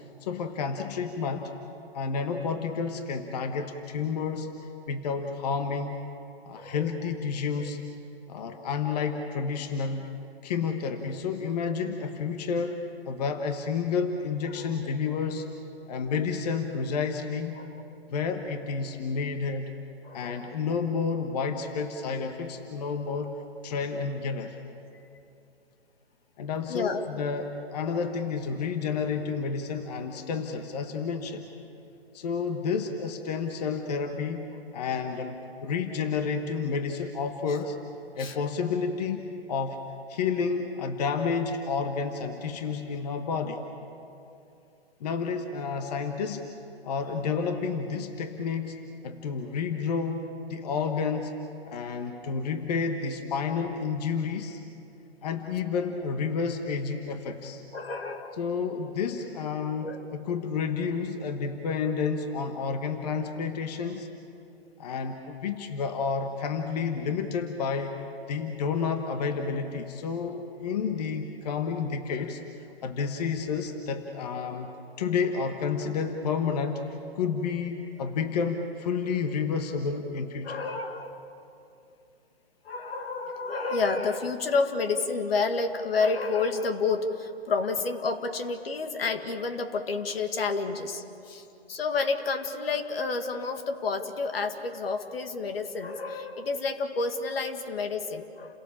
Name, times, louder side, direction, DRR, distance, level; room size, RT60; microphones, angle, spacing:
voice 1, 0.2-1.5 1.9-6.0 6.5-7.8 8.3-10.1 10.4-15.5 15.9-17.6 18.1-19.7 20.1-23.3 23.6-24.6 26.4-31.5 32.1-37.8 38.2-39.8 40.1-43.6 45.0-46.4 46.8-51.3 51.6-54.6 55.2-57.6 58.4-64.1 64.8-68.0 68.3-72.4 72.8-74.7 75.0-76.8 77.1-80.6, left 5 dB, 40° left, 6 dB, 1.4 m, -30 dB
voice 2, 6.5-7.1 7.6-7.7 14.5-14.8 17.5-17.8 20.0-20.5 26.7-27.0 30.1-30.2 34.5-34.6 38.2-38.4 57.7-58.4 59.8-60.0 80.4-81.2 82.6-98.6, left 4 dB, 65° left, 7 dB, 2.1 m, -30 dB
30.0 x 17.5 x 7.2 m, 2.7 s
hypercardioid pair, 150°, 32 cm